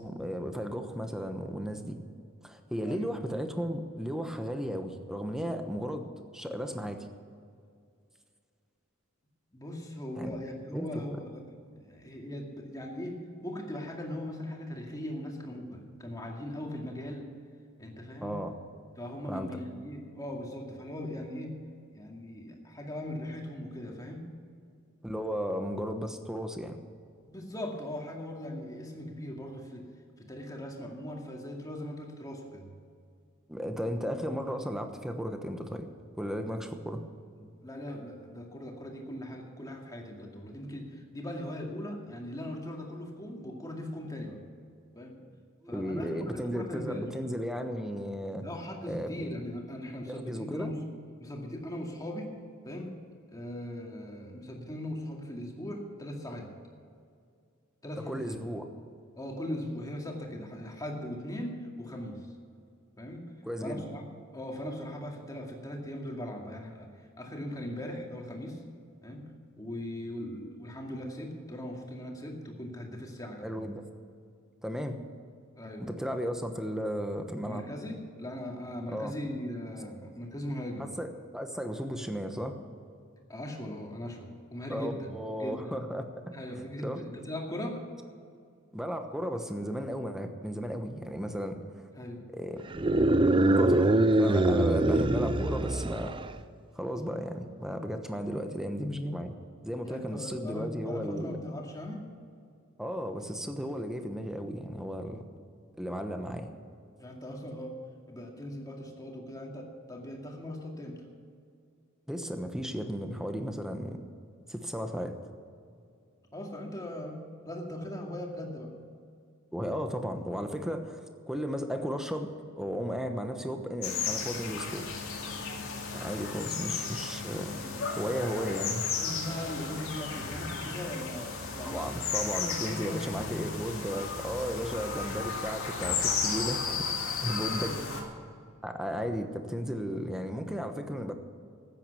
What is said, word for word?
فان جوخ مثلا والناس دي، هي ليه اللوح بتاعتهم لوح غاليه قوي رغم ان هي مجرد ش- رسم عادي؟ بص هو يعني يعني ليه هو هو بتبقى؟ هي يعني ايه، ممكن تبقى حاجه اللي هو مثلا حاجه تاريخيه والناس كانوا كانوا عاليين قوي في المجال، انت فاهم. اه فهم بي فهمتك. بي ايه اه بالظبط، فاللي هو يعني ايه، يعني حاجه بقى من ريحتهم وكده، فاهم. اللي هو مجرد بس تراث يعني. بالظبط اه، حاجه برضه يعني اسم كبير برضه في في تاريخ الرسم عموما، فزي تراث زي ما انت قلت تراث وكده. انت انت اخر مره اصلا لعبت فيها كوره كانت امتى طيب؟ ولا ليك مالكش في الكوره؟ لا لا لا، ده الكوره، ده الكوره دي كل حاجه، كل حاجه في حياتي بجد والله. دي يمكن دي بقى الهوايه الاولى، يعني اللي انا قلت لك ده كله في كوم، والكوره دي في كوم تاني بقى، فاهم. فانا اخر إيه، مره لعبت كوره بتنزل كان بتنزل بجد. بتنزل يعني؟ اه حجز آه، كتير يعني، أنا- احنا بتحجز مثبتين انا وكده؟ وص... مثبتين انا واصحابي، فاهم. آه مثبتين انا واصحابي في الاسبوع ثلاث ساعات، ثلاث ده كل حجوزات. اسبوع؟ اه كل اسبوع هي ثابته كده، ح- حد واثنين وخميس، فاهم. كويس فانا جدا. بصراحه اه فانا بصراحه بقى في التل... في الثلاث ايام دول بلعب بقى، يعني ح- اخر يوم كان امبارح اللي هو الخميس، فاهم. و... وال- والحمد لله كسبت، وانا مبسوط ان انا كسبت وكنت هداف الساعه كمان. حلو جدا. تمام. انت ايوه. بتلعب ايه اصلا في ال- في الملعب؟ مركزي، لا انا آه اه. مركزي آه مركزي مهاجم. حاسك حاسك بصوب الشمال صح؟ اشول، اه انا اشول ومهاري جدا اوه. جدا. ايوه جدا. انت شفت؟ بتلعب كوره؟ بلعب كوره بس من زمان قوي، ما لعبت من زمان قوي يعني مثلا ايوه. إيه، من فتره. انا انا بحب العب كوره بس ما، خلاص بقى يعني ما بجاتش معايا دلوقتي، الايام دي مش جايه معايا. زي ما قلت لك يعني ان بقى- الصيد بقالك دلوقتي هو بقالك فتره ما ال... بتلعبش يعني. اه بس الصيد هو اللي جاي في دماغي قوي يعني، هو ال- اللي معلق معايا. يعني انت اصلا اه بقى تنزل بقى تصطاد وكده يعني، انت طب انت اخر مره اصطادت امتى؟ لسه ما فيش يا ابني، من حوالي مثلا ست سبع ساعات. خلاص لا انت، لا ده انت واخدها هوايه بجد بقى. وهي اه طبعا، وعلى فكره كل ما اكل اشرب واقوم قاعد مع نفسي هوب إيه، انا فاضي انزل اصطاد. عادي خالص، مش مش هوايه هوايه يعني. بتنزل بقى يوم يوم يومك وكده ولا لا؟ طبعا طبعا تنزل يا باشا معاك ايه بود، اه يا باشا الجمبري بتاعك بتاع ست كيلو بودك. ع- عادي انت بتنزل يعني، ممكن على فكره نبقى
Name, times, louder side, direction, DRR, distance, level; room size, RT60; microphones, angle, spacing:
voice 1, 0.0-2.0 2.4-6.1 6.3-7.1 10.2-10.4 10.7-10.9 18.2-18.5 19.3-19.5 25.0-26.8 33.5-35.9 36.2-37.0 45.6-48.5 48.9-49.1 50.1-50.7 58.0-58.6 63.5-63.8 73.4-73.8 74.6-75.0 75.8-77.6 78.9-79.1 80.8-82.6 84.7-86.2 86.8-87.0 88.7-91.6 92.3-92.6 93.2-93.9 94.2-96.2 96.7-99.3 99.6-101.4 102.8-105.2 105.8-106.5 112.1-114.0 114.5-115.1 119.5-122.3 122.6-124.9 125.9-127.5 128.0-128.9 131.6-136.9 137.2-137.8 138.6-141.1, equal, ahead, 6 dB, 1.0 m, -35 dB
voice 2, 9.5-11.4 11.8-17.3 17.8-18.4 19.0-21.5 21.9-24.3 27.3-29.9 30.2-32.7 37.4-44.4 45.0-45.3 45.7-47.1 48.4-50.8 51.2-52.3 52.6-52.9 53.3-56.5 57.8-58.4 59.2-62.3 63.0-63.2 63.6-64.0 64.3-66.9 67.2-68.6 69.0-69.3 69.6-73.6 75.6-75.9 77.4-80.8 83.3-85.1 85.4-85.7 86.3-87.8 91.9-92.2 98.3-98.5 99.8-102.0 107.0-107.8 108.1-111.0 116.3-117.2 117.5-118.7 126.4-126.9 127.5-127.8 129.0-131.9 132.4-133.5 137.5-138.0, left 1 dB, 15° left, 0 dB, 2.2 m, -39 dB
sound 1, 92.7-96.3, right 2 dB, 25° right, 0.5 m, -24 dB
sound 2, 123.8-138.0, left 5 dB, 70° left, 2.4 m, -34 dB
13.5 x 9.3 x 7.1 m, 2.3 s
head